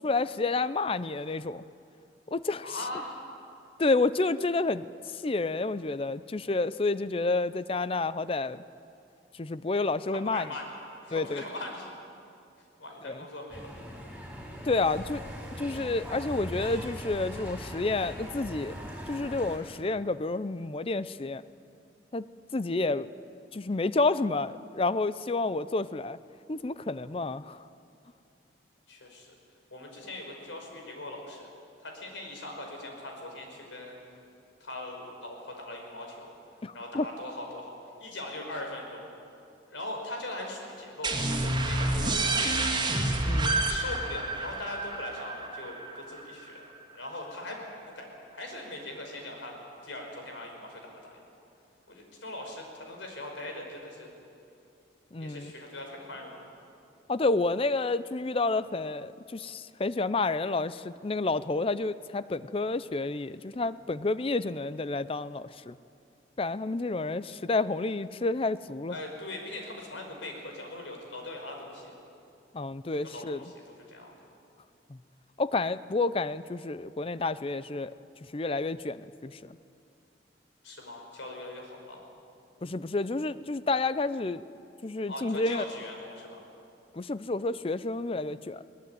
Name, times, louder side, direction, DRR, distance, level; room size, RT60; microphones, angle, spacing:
voice 1, 0.0-1.6 2.3-2.7 3.8-4.8 5.1-8.6 9.4-10.5 11.1-11.4 13.0-13.3 14.6-15.2 15.6-18.7 19.1-21.4 22.1-22.3 22.5-23.1 23.5-26.2 26.5-27.6 36.6-37.1 43.2-43.6 55.1-55.5 57.1-65.8 66.4-69.0 72.5-73.4 74.9-75.0 75.4-77.9 78.3-79.6 82.6-84.4 84.8-85.6 86.9-88.6, left 3 dB, 30° left, 15 dB, 0.5 m, -30 dB
voice 2, 2.6-3.3 10.1-10.7 11.0-11.9 12.8-13.7 28.9-29.3 29.7-31.5 31.8-34.0 34.6-36.3 36.7-39.1 39.7-42.7 43.4-46.6 46.9-47.6 48.0-49.5 49.8-51.2 51.9-54.1 55.2-56.4 68.9-71.9 73.0-74.1 80.6-82.0 85.1-86.5, left 1 dB, 85° left, 2 dB, 5.4 m, -40 dB
sound 1, 13.5-19.6, equal, 5° right, 4.3 m, -40 dB
sound 2, 41.0-46.5, right 2 dB, 25° right, 2.3 m, -29 dB
22.0 x 19.5 x 9.3 m, 2.6 s
head